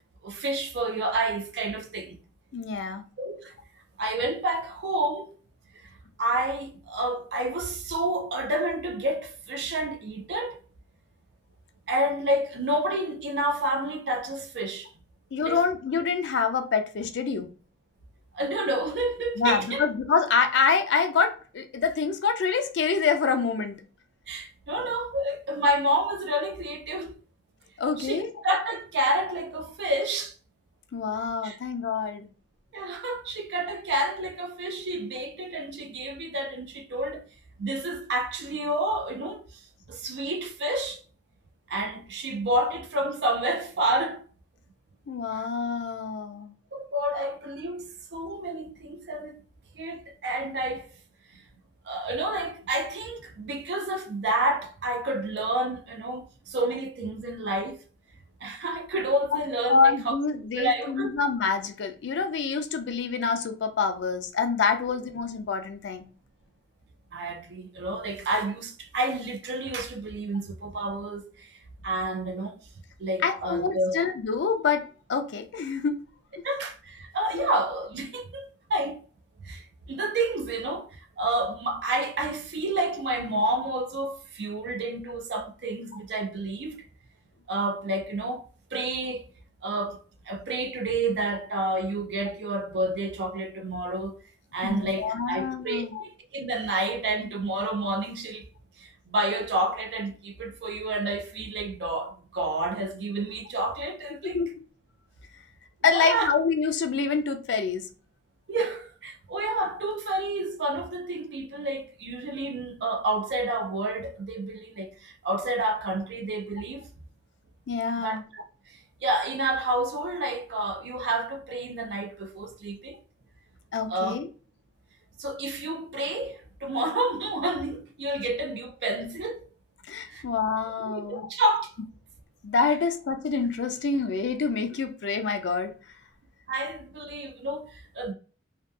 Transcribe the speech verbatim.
fish for your eyes kind of thing. Yeah. I went back home. I uh, I was so adamant to get fish and eat it, and like nobody in in our family touches fish. You Like don't you didn't have a pet fish, did you? uh, no, no. Yeah, because because I I I got the things got really scary there for a moment. No, no. My mom was really creative. She Okay. cut a carrot like a fish. Wow, thank God. Yeah, she cut a carrot like a fish. She baked it and she gave me that, and she told, "This is actually a you know sweet fish," and she bought it from somewhere far. Wow. Oh God, I believed so many things as a kid, and I, uh, you know, like I think because of that, I could learn, you know, so many things in life. I could also Oh learn like God, how these, stupid these I things was. are magical. You know, we used to believe in our superpowers, and that was the most important thing. I agree. You know, like I used, I literally used to believe in superpowers, and you know, I like uh, think we still the do, but okay. uh, yeah, I, the things you know. Um, I I feel like my mom also fueled into some things which I believed. Uh, like you know, pray. Uh, pray today that uh, you get your birthday chocolate tomorrow, and like I pray Yeah. in the night, and tomorrow morning she'll buy your chocolate and keep it for you, and I feel like do- God has given me chocolate. It's like, And like wow. how we used to believe in tooth fairies. Yeah. Oh yeah, tooth fairy is one of the thing people like usually in, uh, outside our world they believe, like outside our country they believe. But Yeah. yeah, in our household, like uh, you have to pray in the night before sleeping. Uh, Okay. so if you pray tomorrow morning, you'll get a new pencil. Wow. Chocolate. That is such an interesting way to make you pray, my God. I believe, you know, uh,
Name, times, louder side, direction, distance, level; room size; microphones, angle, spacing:
voice 1, 0.2-2.2 3.2-3.5 4.0-5.3 6.2-10.6 11.9-14.9 15.4-15.6 18.3-19.9 24.3-27.1 28.0-30.3 31.4-31.6 32.7-37.2 37.6-39.4 39.9-41.0 41.7-44.2 45.3-45.5 46.7-49.4 49.8-50.9 51.9-57.8 58.4-60.1 60.6-61.1 67.1-71.2 71.8-72.6 73.0-74.0 76.4-79.0 79.4-79.6 79.9-86.8 87.5-88.4 88.7-89.3 89.6-90.0 90.3-94.1 94.5-98.5 98.8-104.4 105.9-106.3 108.5-116.8 118.0-118.4 119.0-123.0 123.9-124.2 125.2-129.5 130.1-130.2 130.9-131.7 136.5-138.1, right 1 dB, 70° right, 0.5 m, -29 dB
voice 2, 2.5-3.0 15.3-17.5 19.4-23.7 27.8-28.3 30.9-32.3 45.1-46.5 59.3-59.4 59.7-66.1 73.2-76.0 77.4-77.5 94.6-96.0 104.3-104.5 105.8-107.9 117.7-118.2 123.7-124.3 129.9-131.3 132.4-135.7, left 5 dB, 80° left, 0.4 m, -26 dB
2.6 x 2.2 x 2.3 m
head